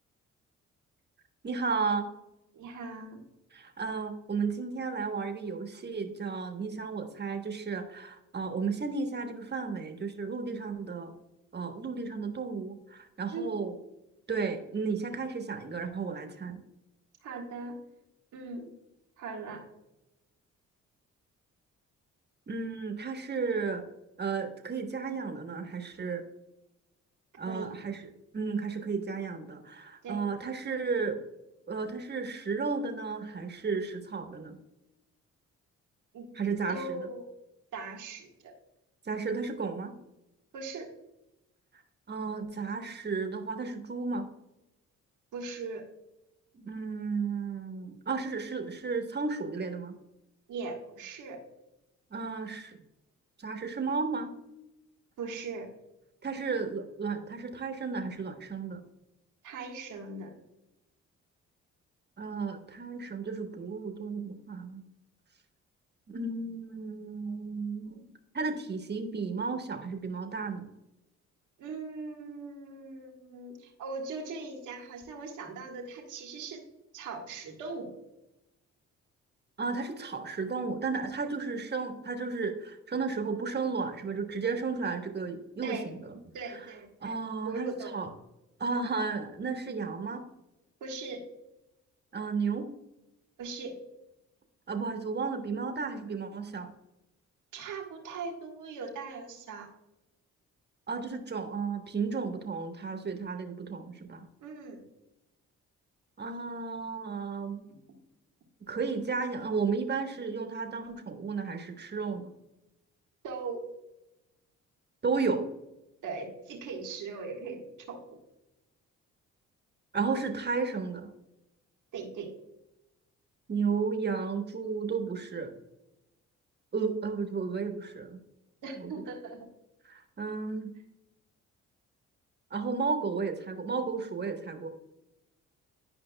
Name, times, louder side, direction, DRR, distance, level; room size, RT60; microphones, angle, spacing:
voice 1, 1.4-2.1 3.5-11.1 11.5-13.7 14.3-16.6 22.5-23.8 24.2-26.2 27.4-28.0 28.3-31.2 31.7-34.6 36.3-37.0 39.0-39.9 42.1-44.3 46.5-50.0 52.1-52.8 53.4-54.3 56.2-58.8 62.2-64.8 66.1-68.1 68.3-70.7 79.6-86.1 87.0-88.1 88.6-90.2 92.1-92.7 94.7-96.7 100.9-104.2 106.2-107.6 108.7-112.3 115.0-115.5 119.9-121.1 123.5-125.5 126.7-128.1 128.8-128.9 129.8-130.7 132.5-134.7, right 4 dB, 35° right, 6 dB, 1.3 m, -33 dB
voice 2, 2.5-3.2 13.3-13.5 17.2-17.8 18.3-18.7 19.2-19.6 27.4-27.7 30.0-30.2 36.1-36.3 36.7-37.3 37.7-38.5 40.5-40.9 45.3-45.8 50.5-51.4 55.2-55.7 59.4-60.3 71.6-76.6 76.9-77.9 85.6-85.9 86.1-87.1 87.4-88.1 90.8-91.2 93.4-93.8 97.5-99.7 104.4-104.8 107.7-107.8 113.2-113.6 116.0-118.2 121.9-122.3 128.6-129.5, right 4 dB, 75° right, 2 dB, 1.6 m, -39 dB
11.0 x 5.2 x 2.2 m, 0.94 s
supercardioid pair, 70°, 31 cm